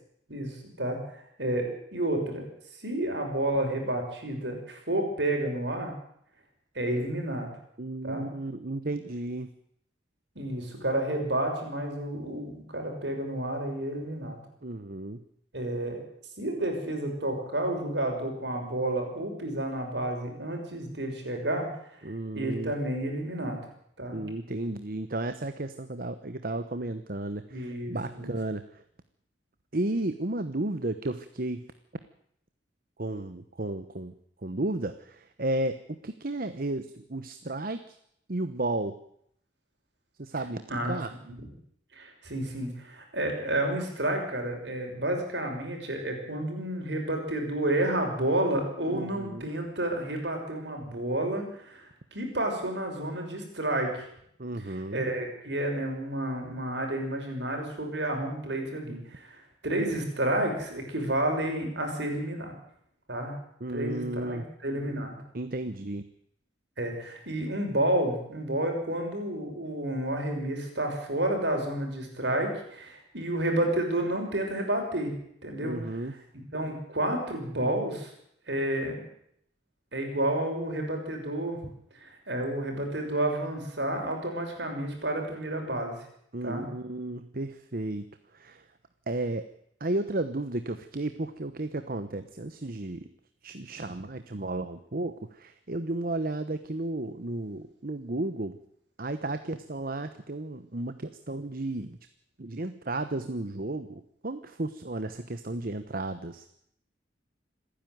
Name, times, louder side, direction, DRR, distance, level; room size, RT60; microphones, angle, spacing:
voice 1, 0.3-2.5 2.8-5.9 6.7-7.5 8.0-8.3 10.3-14.4 15.5-16.0 16.4-21.7 22.0-23.6 24.0-24.2 27.5-28.3 40.7-41.0 41.3-41.4 41.9-54.1 54.7-62.6 63.1-63.3 63.7-65.2 66.8-75.1 75.4-75.8 76.5-78.1 78.5-79.0 79.9-81.6 81.9-86.0 86.4-86.6, right 1 dB, 65° right, 2 dB, 6.2 m, -30 dB
voice 2, 7.8-9.5 14.6-15.2 22.0-22.7 24.1-28.8 29.7-31.7 33.0-34.1 34.4-38.0 38.3-38.9 40.2-41.1 48.9-49.5 54.4-55.0 63.6-64.5 65.3-66.0 75.6-76.1 86.3-88.0 88.3-88.7 89.1-89.5 89.8-93.1 93.4-98.6 99.0-102.0 102.4-106.5, right 2 dB, 50° right, 10 dB, 1.1 m, -33 dB
27.0 x 10.5 x 9.4 m, 0.71 s
head